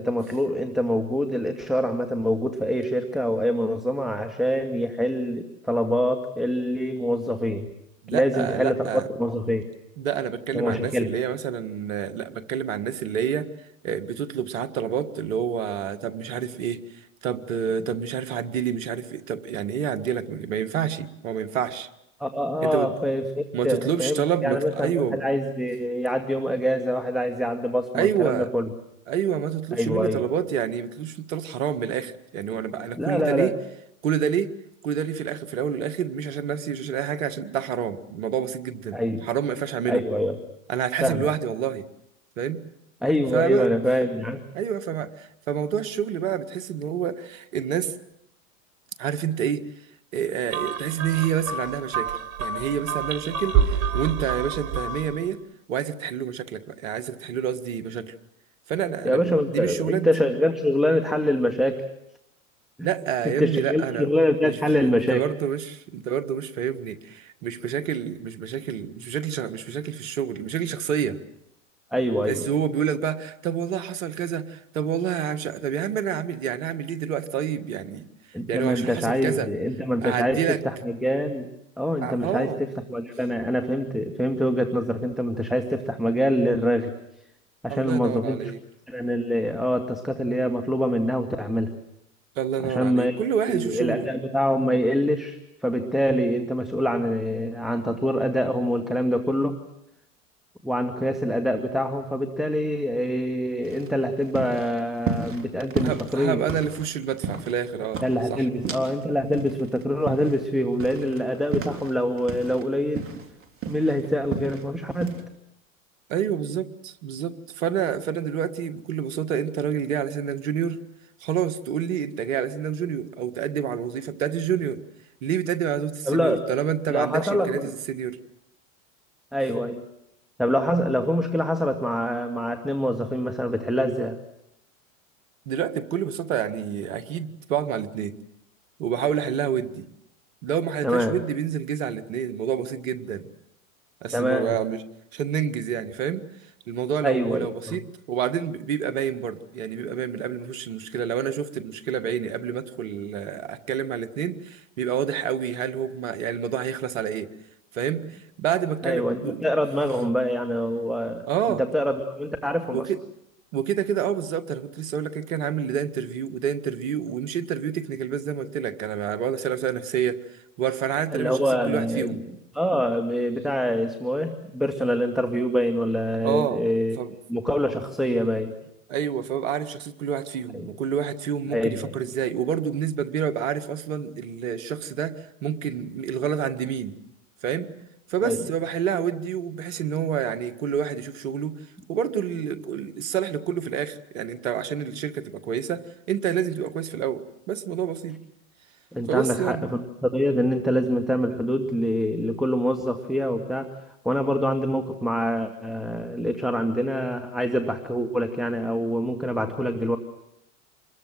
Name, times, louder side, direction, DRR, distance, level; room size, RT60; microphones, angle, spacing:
voice 1, 0.0-7.7 8.1-9.7 10.5-11.1 22.2-28.7 29.7-30.2 33.0-33.5 38.9-39.3 39.9-40.4 41.0-41.3 43.0-44.5 59.0-61.8 62.8-62.9 63.2-65.2 71.9-72.5 78.3-81.5 81.8-86.9 87.6-88.5 88.9-91.7 92.6-93.2 93.5-99.6 100.6-106.4 108.0-113.1 113.6-115.2 126.1-126.4 126.9-127.6 129.3-129.8 130.4-134.2 140.8-141.2 144.1-144.6 147.0-147.8 158.8-161.3 161.6-162.8 171.1-172.2 172.5-177.0 177.3-178.5 180.5-180.7 181.5-181.9 188.2-188.4 198.9-203.7 204.0-210.0, equal, ahead, 6 dB, 2.0 m, -25 dB
voice 2, 8.0-9.1 10.0-13.5 13.8-21.9 22.6-22.9 23.5-25.2 27.9-28.5 29.1-33.5 34.0-34.5 34.8-40.0 40.7-41.8 42.4-42.6 43.3-43.7 44.5-47.9 49.0-49.6 50.1-55.4 55.7-58.1 58.7-60.1 62.8-64.1 64.4-64.6 64.9-71.2 72.3-78.1 78.5-79.5 80.0-80.6 82.0-82.6 87.7-88.6 92.4-94.1 105.8-108.0 108.3-108.4 116.1-120.8 121.2-124.8 125.2-128.2 135.5-138.2 138.8-139.9 140.4-143.3 144.0-144.8 145.1-146.3 146.7-147.8 148.1-157.3 157.7-159.5 161.3-161.6 162.7-163.0 163.5-170.2 170.6-172.2 176.2-176.6 177.0-177.1 178.9-187.0 187.4-187.7 188.1-191.6 191.9-198.2 199.1-199.6, right 9 dB, 70° right, 10 dB, 1.8 m, -28 dB
sound 1, 50.5-55.3, right 6 dB, 45° right, 2.1 m, -27 dB
sound 2, 103.6-109.1 109.3-112.6 113.0-114.7 115.0-115.2, right 5 dB, 30° right, 3.4 m, -33 dB
27.5 x 21.5 x 7.7 m, 0.79 s
hypercardioid pair, 105°, 41 cm